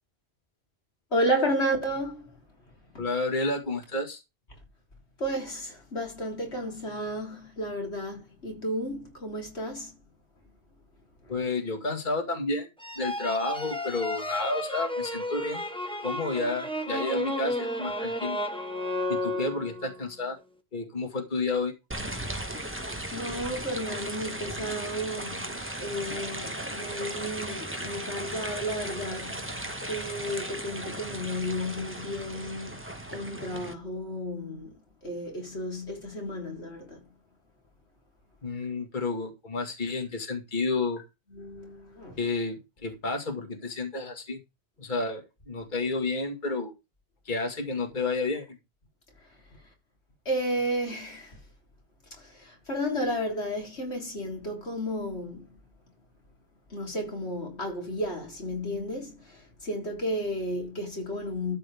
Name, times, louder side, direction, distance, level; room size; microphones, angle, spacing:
voice 1, 1.1-2.4 2.9-3.1 5.2-9.9 11.3-11.4 22.4-29.6 29.9-32.8 33.1-34.7 35.0-37.1 41.3-42.2 50.3-51.4 52.2-55.5 56.7-61.6, equal, 90° left, 4.0 m, -32 dB
voice 2, 3.0-4.2 11.3-12.7 13.0-15.6 16.0-18.4 19.1-20.4 20.7-21.7 38.4-41.0 42.2-44.4 44.8-46.7 47.3-48.5, left 3 dB, 45° left, 2.1 m, -30 dB
sound 1, 12.8-20.0, left 1 dB, 5° left, 1.6 m, -32 dB
sound 2, 21.9-33.7, right 1 dB, 10° right, 1.4 m, -36 dB
13.0 x 8.7 x 3.6 m
omnidirectional pair, 1.1 m